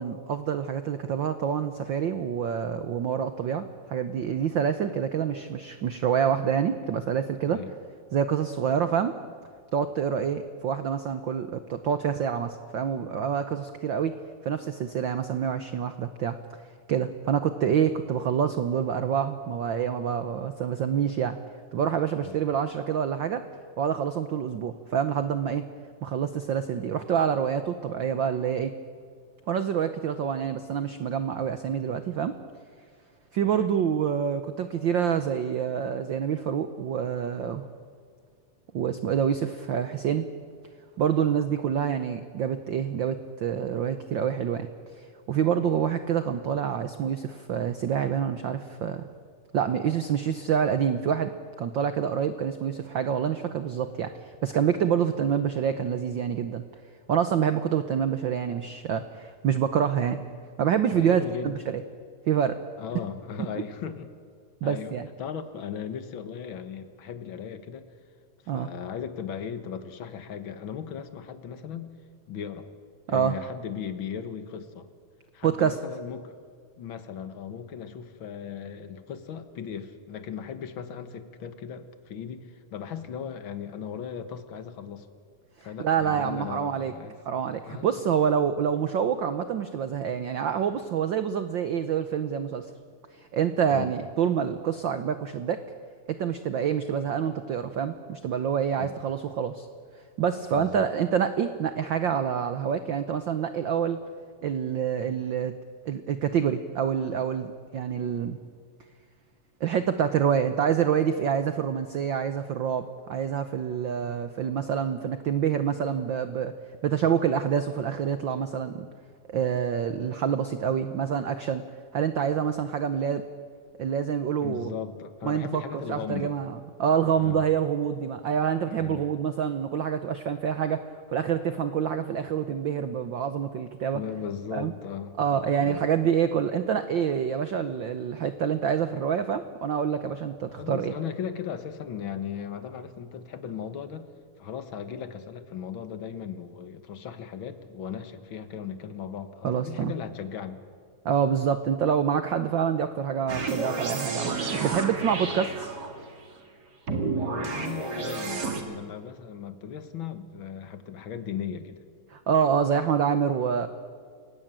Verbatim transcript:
افضل الحاجات اللي كتبها طبعا سفاري وما وراء الطبيعه. الحاجات دي دي سلاسل كده كده، مش مش مش روايه واحده يعني، بتبقى سلاسل كده زي قصص صغيره فاهم، تقعد تقرا ايه في واحده مثلا، كل تقعد فيها ساعه مثلا فاهم، وبقى قصص كتير قوي في نفس السلسله يعني مثلا مية وعشرين واحده بتاع كده. فانا كنت ايه كنت بخلصهم دول باربعه، ما بقى ايه ما بقى بسميش يعني، كنت بروح يا باشا بشتري بالعشره كده ولا حاجه واقعد اخلصهم طول الاسبوع فاهم، لحد اما ايه ما خلصت السلاسل دي. رحت بقى على رواياته الطبيعيه بقى اللي هي ايه، ونزل روايات كتيره طبعا يعني، بس انا مش مجمع قوي اسامي دلوقتي فاهم. في برضو كتاب كتيره زي زي نبيل فاروق و واسمه ايه ده ويوسف حسين، برضو الناس دي كلها يعني جابت ايه جابت روايات كتير قوي حلوه يعني. وفي برضو واحد كده كان طالع اسمه يوسف سباعي باين، انا مش عارف، لا يوسف مش يوسف سباعي القديم، في واحد كان طالع كده قريب كان اسمه يوسف حاجه والله مش فاكر بالظبط يعني، بس كان بيكتب برضو في التنميه البشريه، كان لذيذ يعني جدا. وانا اصلا بحب كتب التنميه البشريه يعني، مش مش بكرهها يعني، ما بحبش فيديوهات التنميه البشريه، في فرق. اه ايوه بس أيوة. يعني تعرف انا نفسي والله يعني بحب القرايه كده، فعايزك تبقى ايه تبقى ترشح لي حاجه. انا ممكن اسمع حد مثلا بيقرا اه يعني حد بي بيروي قصه، بودكاست مثلا ممكن مثلا اه ممكن اشوف آه القصه بي دي اف، لكن ما احبش مثلا امسك كتاب كده في ايدي، ببقى حاسس ان هو يعني انا ورايا تاسك عايز اخلصه. لا لا يا عم حرام عليك حرام عليك. بص هو لو لو مشوق عامه مش تبقى زهقان يعني، هو بص هو زي بالظبط زي ايه زي الفيلم زي المسلسل، انت يعني طول ما القصه عجباك وشدك انت مش تبقى ايه مش تبقى زهقان وانت بتقرا فاهم، مش تبقى اللي هو ايه عايز تخلصه وخلاص بس. فانت انت نقي نقي حاجه على على هواك يعني، انت مثلا نقي الاول الكاتيجوري او ال او ال يعني ال الحته بتاعت الروايه، انت عايز الروايه دي في ايه، عايزها في الرومانسيه، عايزها في الرعب، عايزها في في مثلا في انك تنبهر مثلا بتشابك الاحداث وفي الاخر يطلع مثلا الحل بسيط قوي، مثلا اكشن، هل انت عايزها مثلا حاجه من اللي هي اللي هي زي ما بيقولوا مايند فك مش عارف ترجمها اه الغمضه هي الغموض دي بقى. ايوه انت بتحب الغموض مثلا ان كل حاجه ما تبقاش فاهم فيها حاجه في الاخر تفهم كل حاجه في الاخر وتنبهر بعظمه الكتابه بالظبط اه يعني الحاجات دي ايه كل انت نقي ايه يا باشا الحته اللي انت عايزها في الروايه فاهم، وانا هقول لك يا باشا انت تختار ايه. انا كده كده اساسا يعني ما دام عرفت ان انت بتحب الموضوع ده فخلاص هاجي لك اسالك في الموضوع ده دايما وترشح لي حاجات واناقشك فيها كده ونتكلم مع بعض. خلاص دي الحاجه اللي هتشجعني. اه بالظبط، انت لو معاك حد فعلا دي اكتر حاجه هتشجعك على اي حاجه. بتحب تسمع بودكاست؟ لما بس لما ابتدي اسمع بتبقى حاجات دينيه كده اه اه زي احمد عامر و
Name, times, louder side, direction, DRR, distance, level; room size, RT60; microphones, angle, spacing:
voice 1, 0.0-7.6 8.1-9.2 9.7-14.2 14.4-16.4 16.9-21.4 21.7-23.4 23.8-25.7 26.0-28.7 29.5-32.4 33.3-37.7 38.7-40.3 41.0-44.7 45.0-49.1 49.5-56.6 57.1-60.2 60.6-61.6 62.3-62.6 64.6-65.1 68.5-68.7 73.1-73.3 75.4-75.8 85.6-86.9 87.3-92.7 93.3-95.6 96.1-99.7 100.2-104.0 104.4-105.5 105.8-108.4 109.6-116.5 116.8-118.9 119.3-121.6 121.9-123.2 123.8-124.7 125.2-125.6 125.9-134.0 134.5-134.7 135.2-140.9 149.4-149.9 151.0-155.7 162.1-163.7, right 8 dB, 90° right, 10 dB, 1.0 m, -27 dB
voice 2, 60.9-61.6 62.8-64.1 64.6-67.9 68.4-71.9 72.3-72.7 73.1-74.9 75.3-76.4 76.8-85.1 85.6-87.2 87.7-88.0 93.7-93.9 98.8-99.0 100.5-100.9 124.4-126.4 127.2-127.4 128.7-129.1 133.9-135.2 135.6-135.8 140.5-144.1 144.4-150.6 157.1-161.8, left 8 dB, 50° left, 10 dB, 1.7 m, -37 dB
sound 1, 153.3-156.1 156.9-158.6, right 4 dB, 40° right, 2.4 m, -31 dB
28.5 x 16.5 x 9.0 m, 2.1 s
omnidirectional pair, 3.3 m